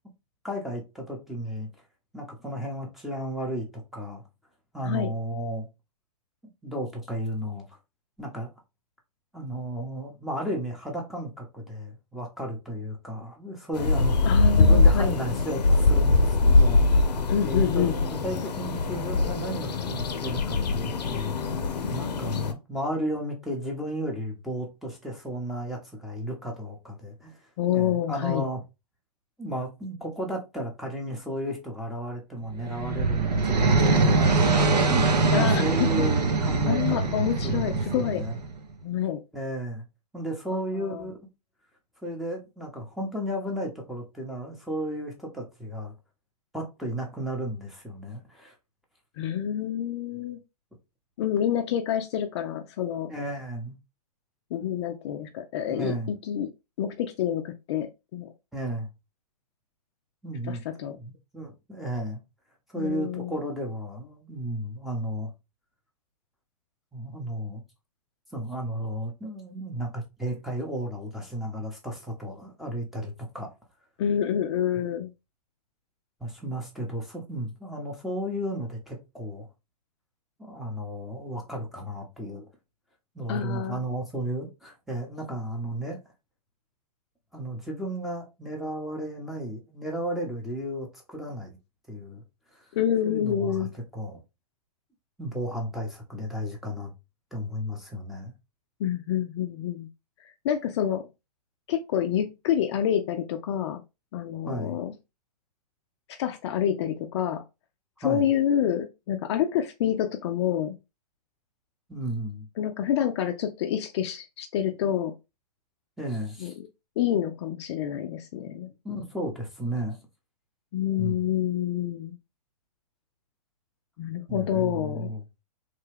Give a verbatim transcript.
海外行った時に、なんかこの辺は治安悪いとか、あはい。のどうとかいうのを、なんか、あのまあ、ある意味肌感覚でわかるというか、そういうあの、自分でああ、はい。判断しようとするんですけど、うんうえっと、んうん。具体的に自分が何を気にしているかというと、なんかあの、周りを見て自分よりぼーっとしてそうなやつがいるかどうかで、えーおー、あはい。のまあ、ここだったら仮にそういう人が現れても狙われるのは自分じゃないだろうとか、まあ、あそういう考えあ、ああ、方を面白い。するんですすごい。よね。はい。ええほんで、あそういう、ーそれで、なんか本当に危ないところっていうのは、そういう人たちがパッといなくなるんですよね。うーん。うんみんな警戒してるから、その、ええうんなんていうんですか、えい行えき、目的地に向かって、もえええう、さっん、さと。うん、ええそううーいうところん。では、うん、あの、あの、その、あの、なんか警戒オーラを出しながらスタスタと歩いたりとかうんうんうん。しますけど、そ、うん、あの、そういうので結構、あの、わかるかなっていうのはあります。ああの、そういう、え、なんかあのね、あの、自分が狙われない、狙われる理由を作らないっていう、うそういうのはんうん。結構防犯対策で大事かなって思いますよね。うんうんうんうん。なんかその、結構ゆっくり歩いたりとか、あはい、のースタスタ歩いたりとか、そういはい、う、なんか歩くスピードとかも、うん、なんか普段からちょっと意識し、してると、ええ、うんいいのかもしれないですね。うんそうですね。うーうんん。なるほど。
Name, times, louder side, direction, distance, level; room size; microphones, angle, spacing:
voice 1, 0.4-1.7 2.1-4.2 4.7-5.7 6.6-7.7 8.2-8.5 9.3-21.3 21.9-27.4 27.7-28.6 29.4-34.3 34.6-38.4 39.3-39.8 40.1-41.1 42.0-45.9 46.5-48.5 53.1-53.7 55.6-56.1 58.5-58.9 60.2-60.6 61.0-62.2 62.7-65.3 66.9-67.6 68.3-73.5 76.2-79.5 80.4-82.5 83.1-86.0 87.3-91.6 91.9-92.2 92.5-92.7 93.0-93.7 93.9-94.2 95.2-96.9 97.3-98.3 104.5-104.8 108.0-108.3 111.9-112.5 116.0-116.6 118.8-120.0 121.0-121.2 124.3-125.2, right 1 dB, ahead, 0.7 m, -34 dB
sound 1, 13.7-22.5, left 3 dB, 85° left, 0.6 m, -22 dB
voice 2, 14.2-15.1 17.3-17.9 27.6-28.4 35.3-36.1 36.7-38.2 38.8-39.2 40.5-41.0 49.2-50.4 51.2-53.1 54.5-56.5 56.8-58.3 60.5-61.0 62.8-63.4 74.0-75.1 83.3-83.8 92.7-93.7 98.8-99.9 100.2-101.1 101.7-103.8 104.1-104.9 106.1-107.4 108.0-110.8 112.6-115.1 116.4-116.7 117.0-118.7 120.7-122.2 124.0-125.1, left 10 dB, 45° left, 0.4 m, -28 dB
sound 2, 32.5-38.5, right 3 dB, 80° right, 0.9 m, -23 dB
3.2 x 2.2 x 3.3 m
hypercardioid pair, 135°, 21 cm